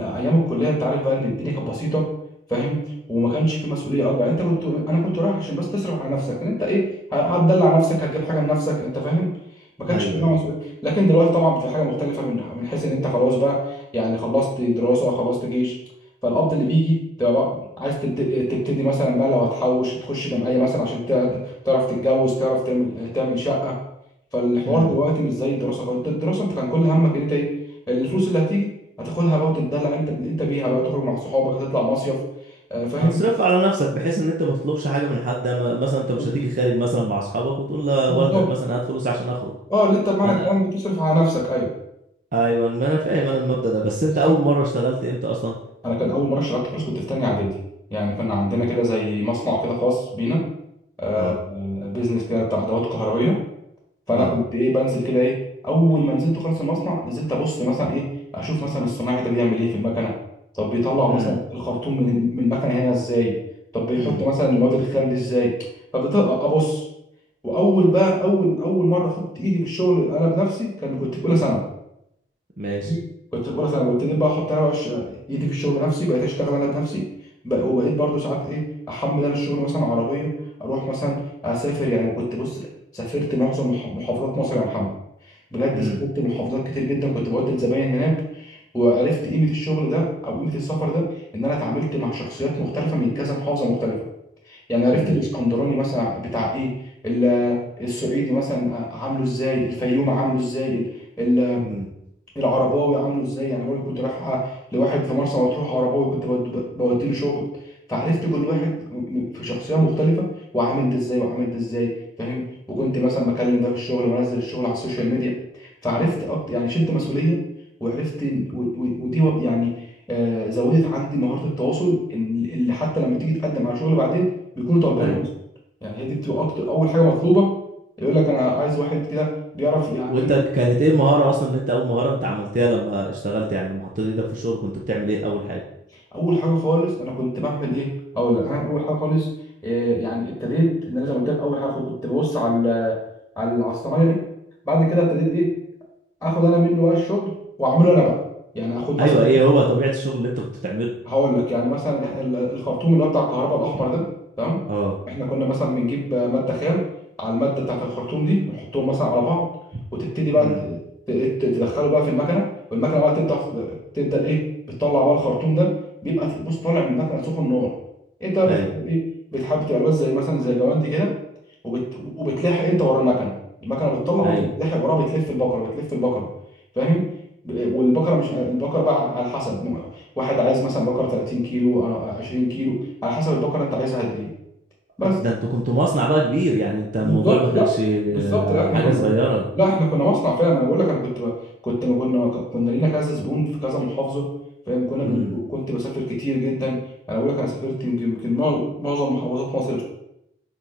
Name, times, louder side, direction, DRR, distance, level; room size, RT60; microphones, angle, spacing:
voice 1, 0.0-2.1 2.5-2.8 3.1-9.3 9.8-15.7 16.2-23.8 24.3-27.5 27.9-28.7 29.0-32.2 32.7-33.2 36.1-36.4 38.1-38.5 39.7-41.7 44.1-44.3 45.8-47.6 47.9-50.4 51.0-53.4 54.1-55.3 55.6-58.0 58.3-60.1 60.5-63.4 63.7-65.5 65.9-66.8 67.4-71.6 72.8-73.0 73.3-77.1 77.4-80.3 80.6-82.6 82.9-84.9 85.5-91.1 91.3-94.0 94.5-96.7 97.0-100.9 101.2-101.7 102.3-107.4 107.9-110.3 110.5-115.3 115.8-117.4 117.8-119.8 120.1-125.2 125.8-127.5 128.0-129.3 129.5-130.3 136.1-137.9 138.1-139.3 139.6-142.9 143.4-144.2 144.6-145.5 146.2-147.3 147.6-148.2 148.5-149.1 151.1-154.1 154.4-154.6 155.1-156.9 157.2-159.4 159.9-160.8 161.1-162.4 162.7-164.4 164.7-165.7 166.0-167.7 168.2-169.0 169.3-171.1 171.6-173.3 173.6-176.3 176.8-177.1 177.4-179.9 180.2-184.3 185.0-185.2 187.0-187.7 188.1-189.0 189.5-191.3 191.6-194.3 194.7-196.8 197.1-199.8, equal, 5° left, -3 dB, 1.5 m, -22 dB
voice 2, 9.9-10.3 24.7-24.9 33.1-39.5 40.2-40.5 42.3-45.5 51.2-51.4 54.1-54.3 61.1-61.4 64.0-64.3 72.6-72.9 85.7-86.0 94.9-95.2 101.6-101.9 125.0-125.2 130.1-135.6 149.0-150.9 154.7-155.0 160.4-160.6 168.5-168.7 174.2-174.5 185.0-189.4 195.0-195.4, right 2 dB, 45° right, -1 dB, 0.8 m, -22 dB
5.6 x 5.2 x 5.0 m, 0.79 s
head